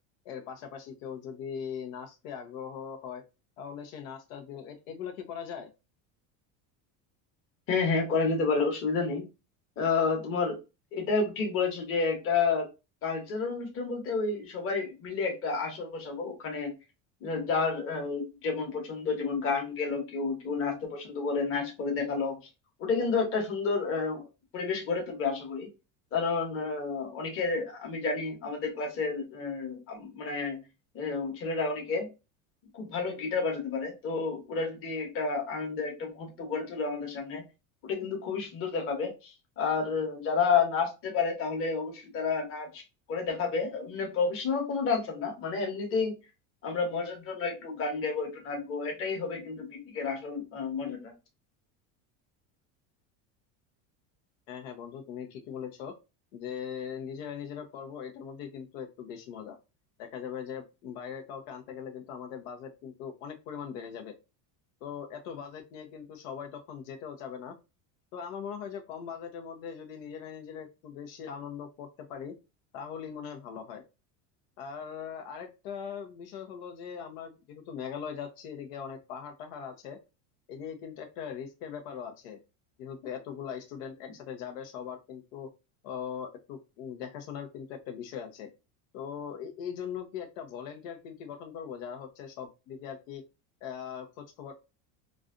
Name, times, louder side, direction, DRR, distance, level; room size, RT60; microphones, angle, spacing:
voice 1, 0.2-3.2 3.6-5.7 54.5-55.9 56.3-59.6 60.0-64.1 64.8-67.5 68.1-72.4 72.7-73.8 74.6-80.0 80.5-82.4 82.8-85.5 85.8-88.5 88.9-93.2 93.6-94.5, left 7 dB, 85° left, 5 dB, 0.9 m, -40 dB
voice 2, 7.7-9.2 9.8-10.6 10.9-12.7 13.0-16.7 17.2-22.4 22.8-24.2 24.5-25.7 26.1-30.6 30.9-32.1 32.7-37.4 37.8-42.8 43.1-46.1 46.6-51.1, left 4 dB, 35° left, 1 dB, 1.1 m, -30 dB
3.2 x 2.5 x 2.5 m, 0.27 s
cardioid pair, 165°, 39 cm